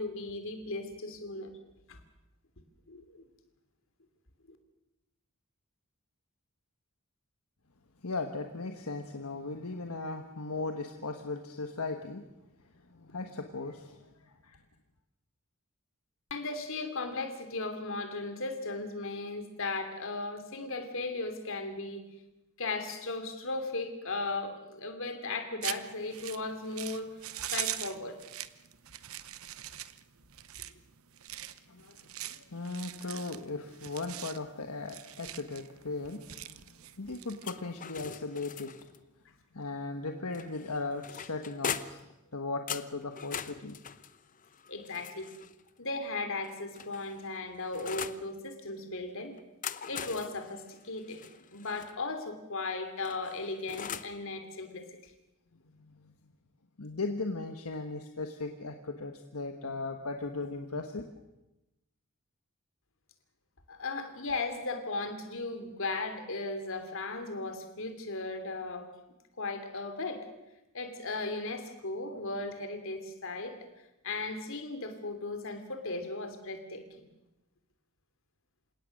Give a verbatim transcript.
to be replaced sooner. Yeah, that makes sense. You know, we live in a more responsible society, I suppose. And the sheer complexity of modern systems means that uh, single failures can be catastrophic. Uh, with aqueducts, it was more straightforward. Mm, true, if one part of the a- aqueduct failed, they could potentially isolate it and repair it without shutting off the water to the whole city. Exactly. They had access points and uh, overflow systems built in. It was sophisticated, but also quite uh, elegant in its simplicity. Did they mention any specific aqueducts that are particularly impressive? Uh, yes, the Pont du Gard is uh, France was featured uh, quite a bit. It's a UNESCO World Heritage Site, and seeing the photos and footage was breathtaking.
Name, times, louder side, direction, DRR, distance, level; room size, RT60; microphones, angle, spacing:
voice 1, 0.0-1.5 1.9-2.0 2.9-3.2 4.5-4.6 16.3-22.1 22.6-27.1 27.4-28.2 44.7-45.3 45.8-49.3 49.9-51.2 51.5-54.9 63.7-68.9 69.4-70.3 70.7-73.5 74.0-77.0, left 3 dB, 65° left, 7 dB, 2.9 m, -36 dB
voice 2, 8.0-12.2 12.9-14.6 31.7-38.7 39.5-43.8 55.8-56.1 56.8-61.0, left 3 dB, 80° left, 5 dB, 1.4 m, -38 dB
sound 1, 25.6-38.0, right 13 dB, 70° right, 0.9 m, -42 dB
sound 2, 37.4-39.0 40.3-42.1 42.7-45.6 46.4-48.2 49.4-51.9 53.0-54.2, left 7 dB, 40° left, 0.8 m, -41 dB
28.0 x 17.5 x 6.5 m, 0.94 s
head